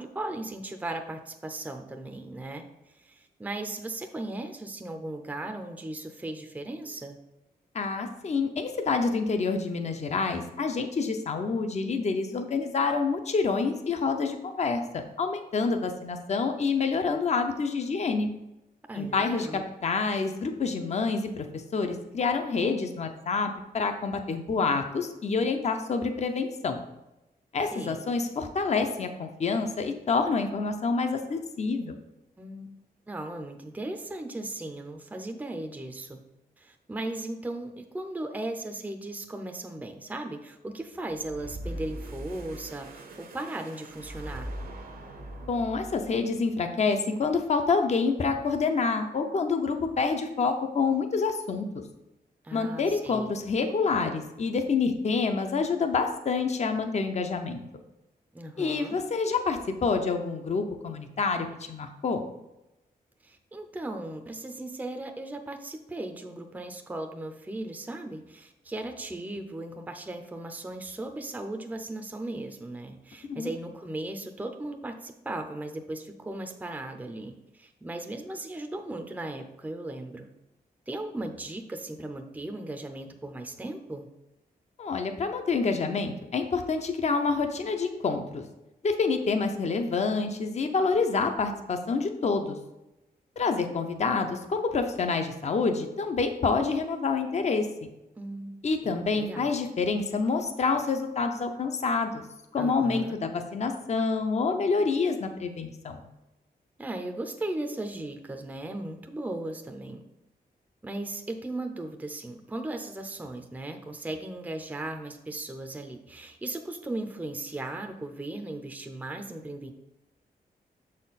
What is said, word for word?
que podem incentivar a participação também, né? Mas você conhece, assim, algum lugar onde isso fez diferença? Ah, sim. Em cidades do interior de Minas Gerais, agentes de saúde e líderes organizaram mutirões e rodas de conversa, aumentando a vacinação e melhorando hábitos de higiene. Ah, Em bairros de legal. capitais, grupos de mães e professores criaram redes no WhatsApp para combater boatos e orientar sobre prevenção. Essas Sim. ações fortalecem a confiança e tornam a informação mais acessível. Hum, Não, é muito interessante assim, eu não fazia ideia disso. Mas então, e quando essas redes começam bem, sabe? O que faz elas perderem força ou pararem de funcionar? Bom, essas redes enfraquecem quando falta alguém para coordenar ou quando o grupo perde foco com muitos assuntos. Ah, Manter sei. encontros regulares e definir temas ajuda bastante a manter o engajamento. E Aham. você já participou de algum grupo comunitário que te marcou? Então, pra ser sincera, eu já participei de um grupo na escola do meu filho, sabe? Que era ativo em compartilhar informações sobre saúde e vacinação mesmo, né? Mas aí no começo todo mundo participava, mas depois ficou mais parado ali. Mas mesmo assim ajudou muito na época, eu lembro. Tem alguma dica assim para manter o engajamento por mais tempo? Olha, para manter o engajamento, é importante criar uma rotina de encontros, definir temas relevantes e valorizar a participação de todos. Trazer convidados, como profissionais de saúde, também pode renovar o interesse. Hum, E também faz legal. diferença mostrar os resultados alcançados, como aumento Aham. da vacinação ou melhorias na prevenção. Ah, eu gostei dessas dicas, né? Muito boas também. Mas eu tenho uma dúvida, assim, quando essas ações, né, conseguem engajar mais pessoas ali, isso costuma influenciar o governo a investir mais em prevenção?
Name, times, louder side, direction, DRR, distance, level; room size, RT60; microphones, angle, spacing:
voice 1, 0.0-7.2 18.9-19.6 27.7-28.0 32.4-32.8 33.1-36.2 36.6-44.5 52.4-53.4 58.3-59.0 63.2-80.3 80.9-84.1 98.2-98.6 98.8-99.5 102.6-103.2 106.8-110.0 110.8-119.7, right 2 dB, 10° right, 5 dB, 0.5 m, -37 dB
voice 2, 7.7-18.3 18.9-19.5 19.8-26.8 27.5-31.9 45.5-51.7 52.5-57.6 58.6-62.2 73.2-73.5 84.8-88.4 88.8-92.6 93.4-97.7 98.6-102.2 102.5-106.0, left 4 dB, 45° left, 6 dB, 0.6 m, -27 dB
sound 1, 41.1-46.3, right 1 dB, 65° right, 0.8 m, -41 dB
6.9 x 4.3 x 4.0 m, 0.93 s
wide cardioid pair, 125°, 16 cm